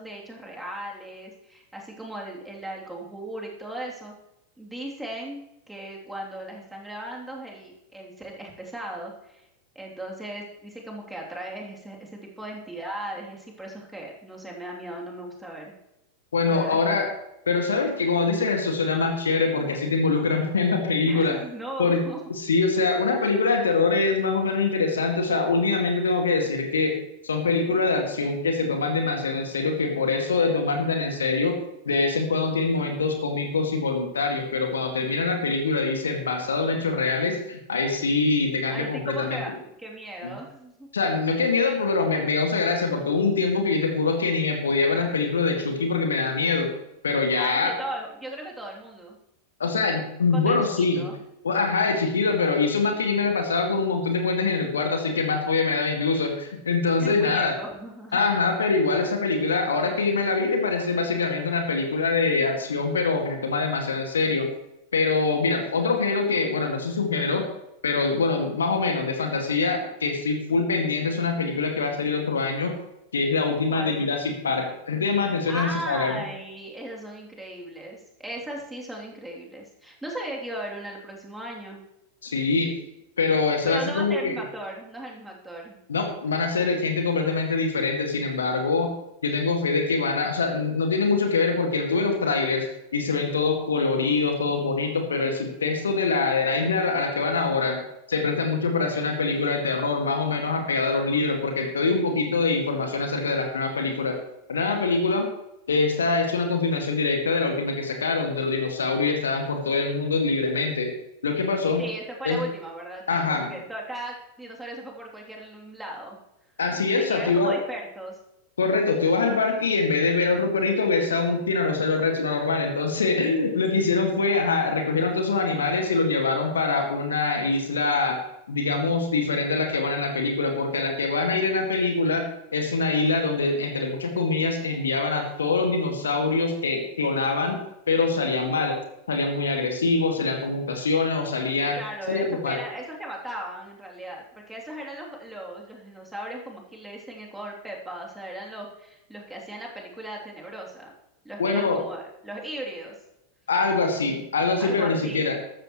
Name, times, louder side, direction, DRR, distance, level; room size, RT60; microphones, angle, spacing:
voice 1, 0.0-4.1 4.6-9.5 9.7-15.7 16.5-16.8 21.0-22.2 22.8-23.0 38.7-39.5 39.8-40.9 47.4-49.2 50.3-51.2 57.0-58.2 73.7-74.1 75.2-81.8 83.7-85.8 111.8-116.2 117.0-118.2 141.7-150.9 151.2-152.9 154.6-155.3, right 1 dB, 5° right, -2 dB, 3.1 m, -37 dB
voice 2, 16.3-17.1 17.5-21.3 21.8-22.0 22.3-27.0 27.2-31.6 31.9-39.4 40.2-40.3 40.9-46.7 47.0-47.7 49.6-51.1 51.4-57.6 58.1-64.5 64.9-67.4 67.8-72.7 73.1-76.2 82.2-82.8 83.2-84.3 85.9-88.9 89.2-92.7 92.9-97.8 98.1-104.2 104.5-105.3 105.7-110.9 111.2-111.8 112.2-112.4 113.1-113.6 116.6-117.6 118.6-128.2 128.5-132.2 132.5-137.6 137.9-138.7 139.1-141.8 142.1-142.6 151.4-151.8 153.5-155.4, left 4 dB, 70° left, 4 dB, 2.0 m, -24 dB
14.0 x 13.0 x 3.1 m, 0.88 s
figure-of-eight pair, 90°, 0 cm